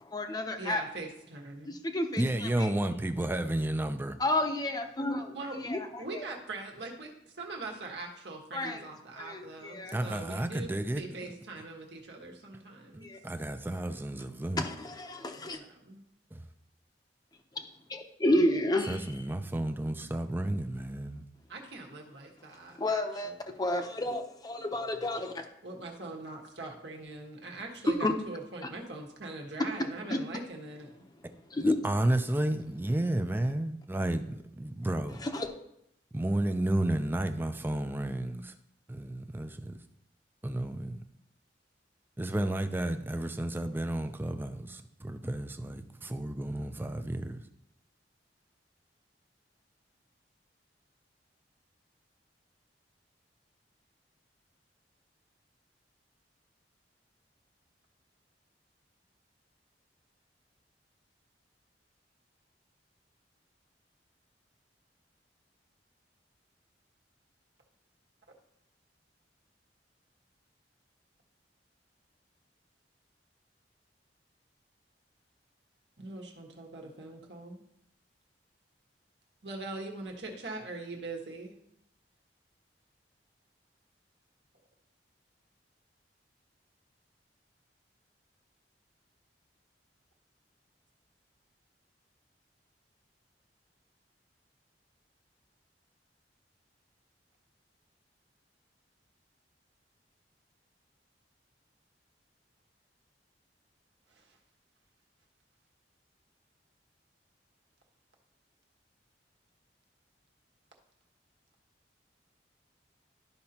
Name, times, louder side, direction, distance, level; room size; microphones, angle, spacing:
voice 1, 0.0-0.8 1.7-2.7 4.2-6.2 8.5-8.8 9.2-10.0 13.0-13.2 14.6-15.6 17.5-17.6 17.9-19.1 22.7-23.3 23.6-25.4 28.0-28.1 31.5-31.8 35.2-35.5, left 1 dB, 20° left, 0.7 m, -31 dB
voice 2, 0.6-1.7 5.3-5.6 6.0-10.7 10.9-13.1 15.4-16.0 21.5-23.3 25.6-30.9 76.0-77.6 79.4-81.5 104.1-104.4, right 2 dB, 75° right, 1.5 m, -42 dB
voice 3, 2.2-4.2 9.9-11.3 13.2-14.7 16.3-16.4 18.9-21.2 31.6-35.3 36.1-38.5 38.9-39.8 40.4-41.0 42.2-47.4, right 1 dB, 10° right, 0.5 m, -32 dB
12.0 x 5.3 x 2.9 m
head